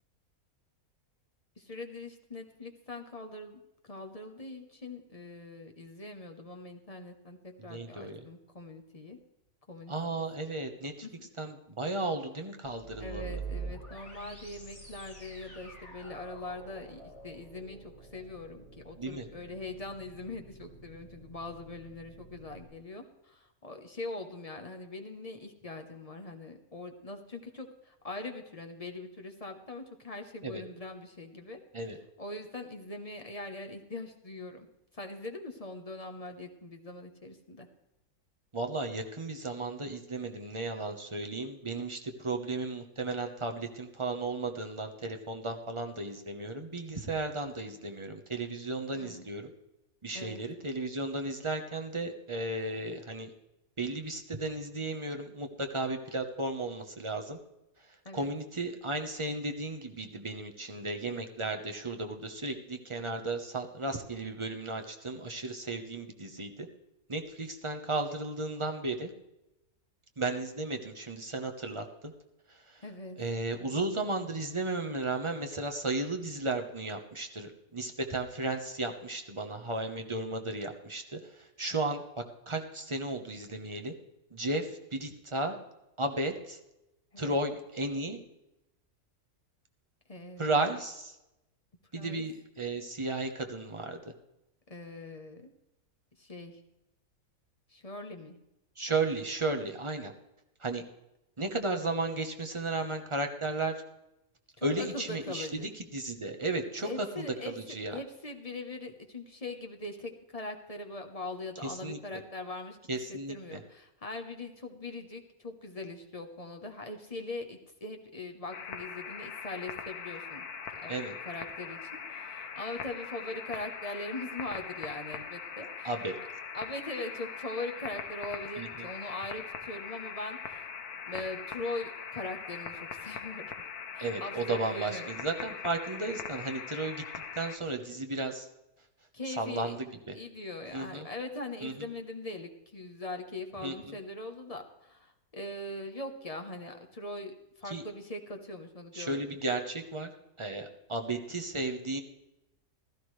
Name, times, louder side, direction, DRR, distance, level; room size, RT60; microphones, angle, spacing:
voice 1, 1.6-9.2 9.7-10.2 11.0-11.1 13.0-31.6 32.2-34.7 34.9-37.7 48.9-49.2 50.1-50.4 58.0-58.3 72.8-73.2 87.1-87.4 90.1-90.5 91.9-92.2 94.7-95.5 96.2-96.6 97.7-98.4 104.6-105.7 106.8-107.5 107.9-112.8 113.1-120.4 120.8-125.9 126.5-130.7 131.1-133.5 133.9-135.1 139.1-139.7 140.1-149.4, left 2 dB, 25° left, 3 dB, 1.0 m, -41 dB
voice 2, 7.6-8.2 9.9-11.1 11.4-13.3 19.0-19.3 30.4-30.6 31.7-32.0 38.5-49.5 50.0-53.3 53.8-57.4 58.1-66.7 67.1-69.1 70.2-72.1 72.5-72.8 73.2-82.0 82.5-83.9 84.3-85.6 86.0-86.6 87.2-88.2 90.4-91.1 91.9-94.0 98.8-100.1 100.6-100.8 101.4-103.8 104.6-107.9 111.6-112.2 112.9-113.6 120.9-121.1 125.8-126.1 128.6-128.9 134.0-137.0 137.3-138.5 139.3-140.2 140.7-141.1 141.6-141.9 143.6-144.0 147.6-147.8 148.9-150.1 150.4-152.0, right 2 dB, 25° right, 4 dB, 0.9 m, -34 dB
sound 1, 12.6-22.6, right 4 dB, 50° left, 3.7 m, -46 dB
sound 2, 118.5-137.6, left 6 dB, 80° left, 1.5 m, -41 dB
16.0 x 13.0 x 3.2 m, 0.92 s
omnidirectional pair, 1.6 m